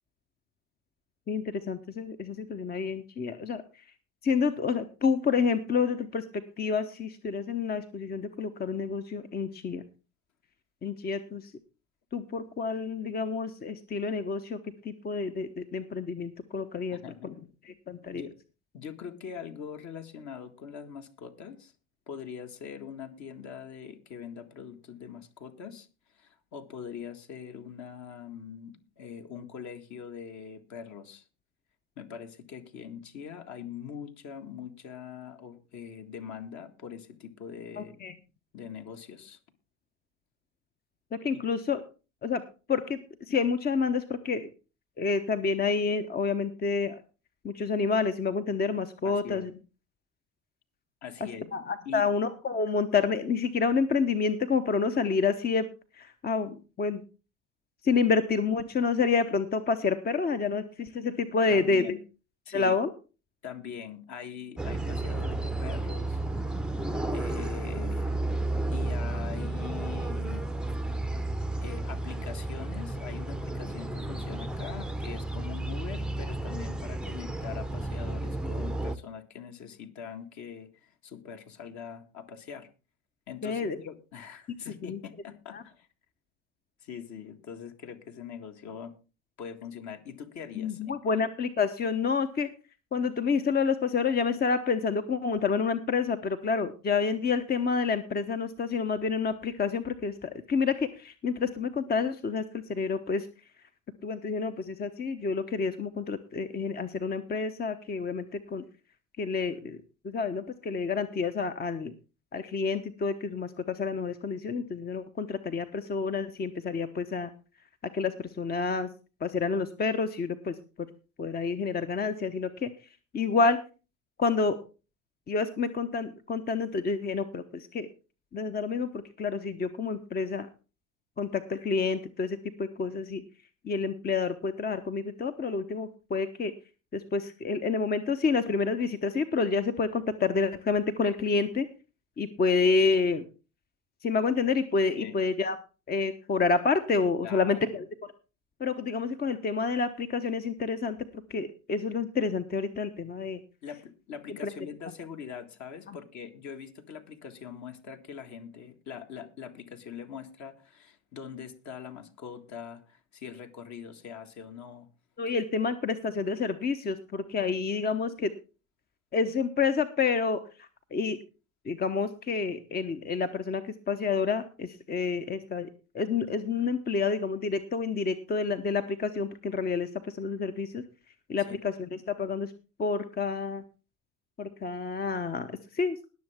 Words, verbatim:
Muy interesante ese- esa situación ahí en Chile. O sea, siendo, tú- o sea, tú, por ejemplo, desde tu perspectiva, si estuvieras en la disposición de colocar un negocio en Chía, en Chía, tú, s- tú por cuál, digamos, estilo de negocio, qué tipo de, de, de- de emprendimiento colocarías, por cuál te Yo, plantarías. yo creo que algo relacionado con las mascotas podría ser una tienda de, que venda productos de mascotas o podría ser una, mm, eh, un colegio de perros. Me parece que aquí en Chía hay mucha, mucha o- eh, demanda por ese tipo de, Ok. de negocios. Sea que Y- incluso, o sea, porque si hay mucha demanda es porque eh, también hay, eh, obviamente, muchos animales, si me hago entender, Así mascotas, es, así hasta, es. hasta Y uno como montar, ni ni siquiera un emprendimiento como para uno salir así de, ah, bueno, sin invertir mucho, no sería de pronto pasear perros, allá no existe ese tipo de, de, también, de, de sí, labor. también hay, hay paseadores de perros. Eh, y hay eh, aplicaciones, hay una aplicación que funciona acá que es como un Uber, pero también para conectar a paseadores con personas que necesitan que su perro salga a pasear. Entonces Ve, creo, sí, qué sí, interesante. sí, sí, entonces creo que ese negocio puede funcionar. ¿Y tú qué harías? Muy buena aplicación. No, es que cuando tú me dijiste lo de los paseadores, ya me estaba pensando como montarme en una empresa, pero claro, ya hoy en día el tema de la empresa no está, sino más bien en una aplicación, porque está, es que mira que mientras tú me contabas eso, tú sabes que el cerebro, pues, actúa, entonces dije, no, pues es así, yo lo quería es como contra- eh, eh, hacer una empresa que obviamente con, que le, tú sabes, ¿no? Pues que le dé garantías a- al, al cliente y todo, de que su mascota sea en las mejores condiciones, entonces yo no contrataría personas y empezaría pues a a que las personas pasearan a los perros y uno pues por poder ahí generar ganancias, sino que igual cuando ibas me contan, contando, entonces yo dije, no, pero pues que no es lo mismo porque claro, si yo como empresa contacto al cliente, todo ese tipo de cosas y, y el empleador puede trabajar conmigo y todo, pero lo último puede que después, en, en el momento sí, en las primeras visitas sí, pero ya se puede contactar directamente con el cliente y puede si me hago entender, y puede, y Sí, puede ya eh, cobrar aparte o, o solamente claro. quedarse con- Pero digamos que con el tema de la aplicación es interesante porque eso es lo interesante ahorita del tema de La, apl- la aplicación les emprender. da seguridad, ¿sabes? Porque yo he visto que la aplicación muestra que la gente, la, la, la aplicación le muestra dónde está la mascota, si el recorrido se hace o no. ¿No? Y el tema de prestación de servicios, porque ahí digamos que es empresa, pero y digamos que el, el- la persona que es paseadora es, eh, está, es, un- es un empleado, digamos, directo o indirecto de la, de la aplicación, porque en realidad le está prestando sus servicios y la Sí, aplicación le está pagando es por cada, por cada, es- sí,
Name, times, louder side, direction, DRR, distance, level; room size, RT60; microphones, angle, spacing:
voice 1, 1.3-3.8 4.2-9.8 10.8-11.5 12.1-17.3 17.9-18.2 37.8-38.1 41.1-41.8 42.2-42.4 42.7-44.5 45.0-47.0 47.4-49.5 51.5-55.7 55.9-57.0 57.8-62.0 62.5-62.9 83.4-83.8 84.8-85.0 85.5-85.6 90.5-92.5 92.9-103.3 104.0-108.6 109.2-109.8 110.0-111.9 112.3-117.3 117.9-118.9 119.2-120.9 121.2-122.7 123.1-123.6 124.2-124.6 125.3-127.9 128.3-130.5 131.2-133.2 133.6-136.5 136.9-141.7 142.2-143.3 144.0-145.6 145.9-148.1 148.6-153.4 155.9-156.0 165.2-168.3 169.1-171.2 171.6-175.7 175.9-180.8 181.3-182.5 182.8-183.6 184.4-186.1, left 5 dB, 25° left, 10 dB, 0.9 m, -29 dB
voice 2, 16.9-17.3 18.1-18.3 18.7-21.7 22.1-25.9 26.1-31.2 32.0-38.0 38.5-39.4 41.3-41.4 49.0-49.5 51.0-51.5 51.9-52.1 61.5-62.0 62.5-62.8 63.4-66.2 67.1-68.1 68.7-70.5 71.6-82.7 83.3-85.9 86.8-89.0 89.4-91.3 145.0-145.2 147.2-147.8 153.6-164.9 181.5-181.6, left 7 dB, 45° left, 6 dB, 1.8 m, -42 dB
sound 1, 64.6-79.0, right 2 dB, ahead, 0.8 m, -32 dB
21.0 x 7.1 x 3.5 m, 0.33 s
hypercardioid pair, 75°, 39 cm